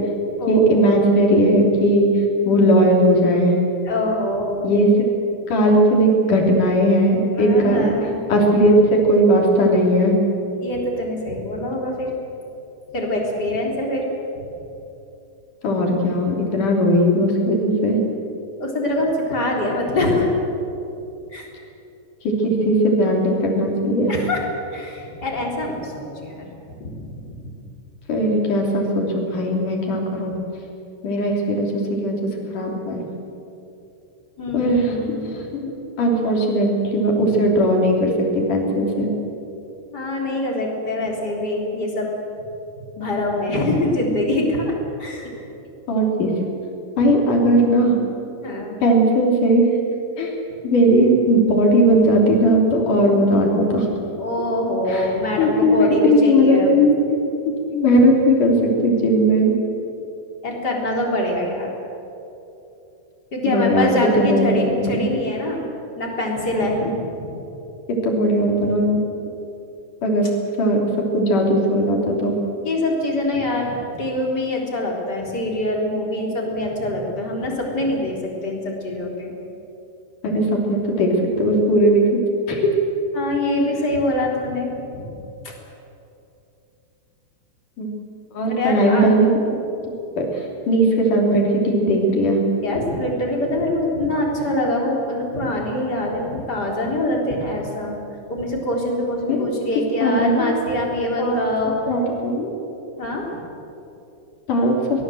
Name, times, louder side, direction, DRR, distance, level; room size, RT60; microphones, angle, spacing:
voice 1, 0.5-2.1 2.5-3.5 4.6-4.9 5.5-7.9 8.3-10.2 15.6-18.0 22.4-24.1 28.1-30.3 31.0-32.2 32.5-33.0 34.5-34.9 35.5-35.7 36.0-39.1 45.9-46.3 47.0-47.9 48.8-49.6 50.2-50.3 50.6-53.9 54.9-55.1 55.4-57.0 57.6-58.5 58.8-59.5 63.4-65.0 68.0-69.0 70.0-70.3 70.6-70.8 71.1-72.3 80.2-81.1 81.4-82.2 82.5-82.6 87.8-87.9 88.3-89.3 90.2-92.4 99.3-99.5 100.0-100.5 101.2-101.4 101.9-102.5 104.5-104.7, equal, 45° left, 0 dB, 4.2 m, -18 dB
voice 2, 3.8-4.7 7.3-8.2 10.6-12.1 12.9-14.1 14.3-14.5 18.6-20.3 21.3-21.5 24.1-24.4 24.7-27.4 34.4-35.4 39.9-42.1 42.9-45.3 48.4-48.8 52.9-53.3 54.2-56.7 60.4-61.7 63.3-65.6 65.9-67.3 72.6-79.3 83.1-85.0 85.4-85.5 88.5-89.1 92.6-97.9 98.3-101.8 103.0-103.3, left 1 dB, 20° left, -1 dB, 3.5 m, -24 dB
24.0 x 19.0 x 7.9 m, 2.8 s
omnidirectional pair, 5.9 m